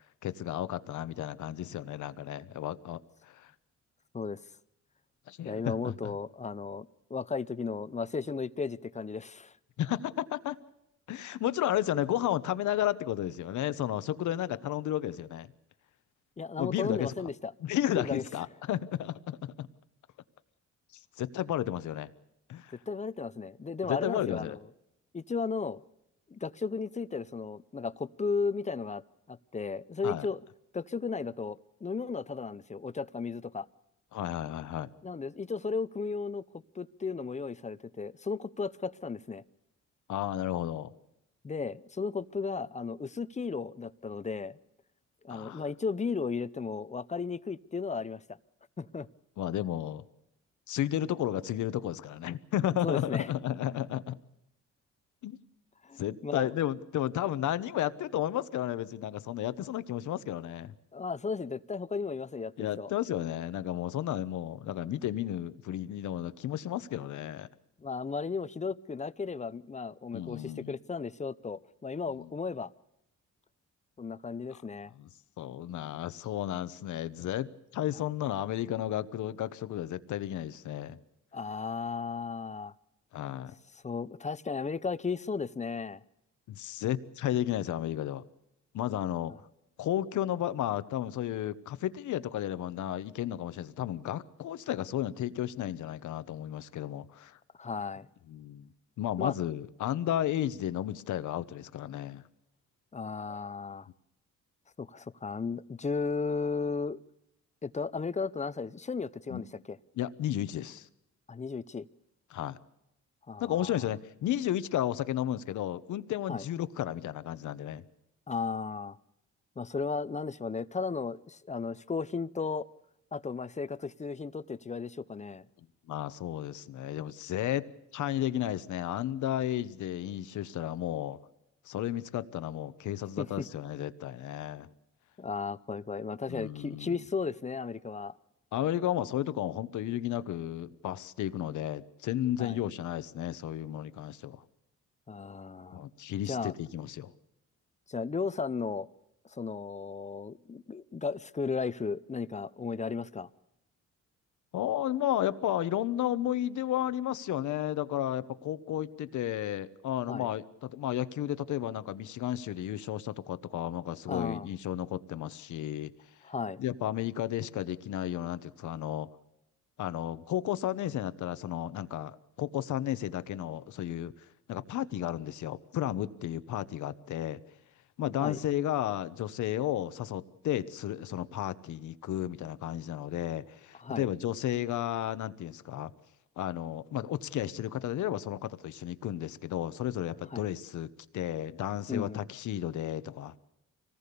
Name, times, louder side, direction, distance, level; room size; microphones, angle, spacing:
voice 1, 0.2-3.5 5.3-6.1 9.8-10.6 11.1-15.5 16.6-17.1 17.6-19.7 21.2-22.1 22.5-22.7 23.9-24.6 30.0-30.3 34.1-34.9 40.1-40.9 45.3-45.6 49.4-50.0 50.7-54.2 55.2-55.4 56.0-60.7 62.6-67.5 70.1-70.7 72.2-72.3 75.0-75.1 75.4-81.0 83.1-83.5 86.5-88.2 88.7-89.3 89.8-97.4 98.3-98.7 99.0-102.2 109.3-109.4 110.0-110.9 112.3-112.6 113.4-117.8 125.9-127.7 127.9-131.2 131.7-134.7 136.3-136.9 138.5-144.4 145.7-147.1 154.5-165.9 166.6-169.1 169.8-174.1 174.5-177.4 178.0-185.9 186.4-193.3, left 12 dB, 75° left, 1.1 m, -33 dB
voice 2, 5.4-9.5 16.4-17.5 17.9-18.2 22.9-24.6 25.1-25.8 26.3-29.0 29.3-30.4 30.7-33.7 35.0-36.4 36.7-39.4 41.4-44.6 45.2-48.4 48.8-49.1 52.8-53.3 55.8-56.5 60.9-62.9 67.8-72.7 74.0-74.9 81.3-82.7 83.7-86.0 97.6-98.1 99.2-99.3 102.9-103.9 104.8-107.0 107.6-109.8 111.3-111.9 113.3-113.8 116.3-116.5 118.3-119.0 119.6-122.7 123.1-125.4 133.2-133.5 135.2-138.2 142.4-142.6 145.1-145.8 146.3-146.5 147.9-148.9 149.3-153.3 160.1-160.3 164.1-164.5 166.2-166.6 178.2-178.4 183.8-184.1 190.3-190.4 191.9-192.3, left 5 dB, 25° left, 0.7 m, -35 dB
25.0 x 19.0 x 6.9 m
cardioid pair, 90°, 30 cm